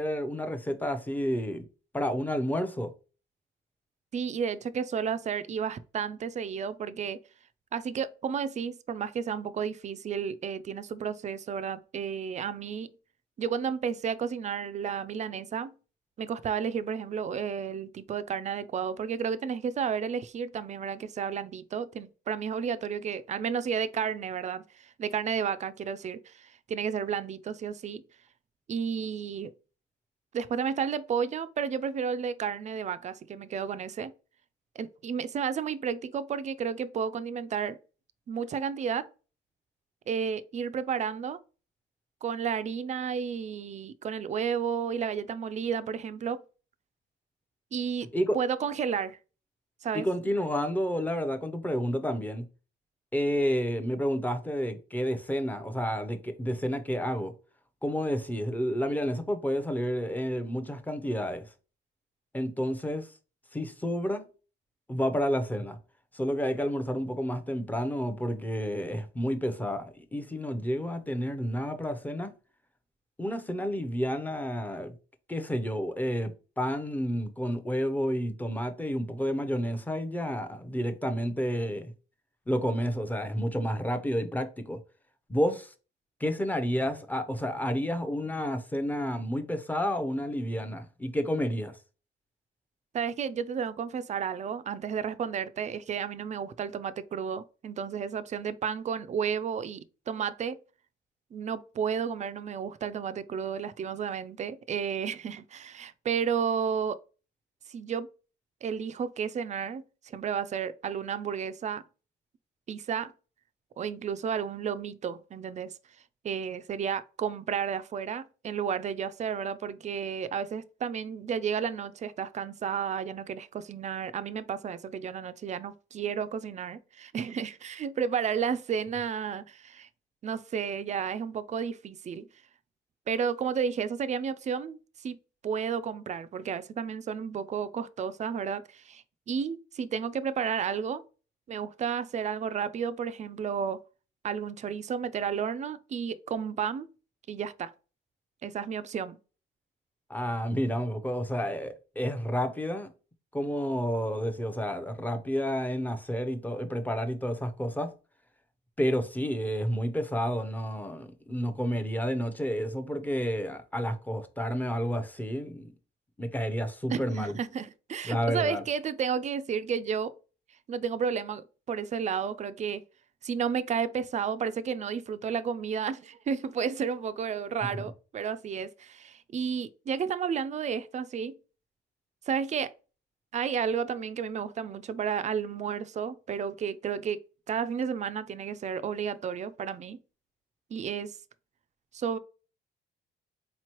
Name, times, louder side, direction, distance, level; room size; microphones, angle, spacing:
voice 1, 0.0-1.7 1.9-2.9 48.1-48.4 49.9-52.5 53.1-57.3 57.8-61.5 62.3-63.1 63.5-64.2 64.9-65.8 66.1-72.3 73.2-75.0 75.3-81.9 82.5-84.8 85.3-85.7 86.2-91.8 150.1-152.9 153.3-157.9 158.8-165.7 166.2-167.4 168.0-168.6, equal, 10° left, 0.6 m, -30 dB
voice 2, 4.1-7.2 7.7-12.9 13.4-15.7 16.2-28.0 28.7-29.5 30.3-34.1 34.8-37.8 38.3-39.1 40.1-41.4 42.2-46.4 47.7-48.1 48.3-49.2 49.8-50.1 92.9-100.6 101.3-107.0 107.7-108.1 108.6-111.8 112.7-113.1 113.8-115.7 116.2-129.9 130.2-132.3 133.1-135.2 135.4-141.0 141.5-143.8 144.2-146.9 147.3-147.7 148.4-149.2 166.9-170.1 170.7-172.8 173.2-181.3 182.3-182.7 183.3-187.2 187.5-190.0 190.7-191.2 191.9-192.2, right 7 dB, 35° right, 0.4 m, -32 dB
4.1 x 3.0 x 2.9 m
cardioid pair, 90°, 20 cm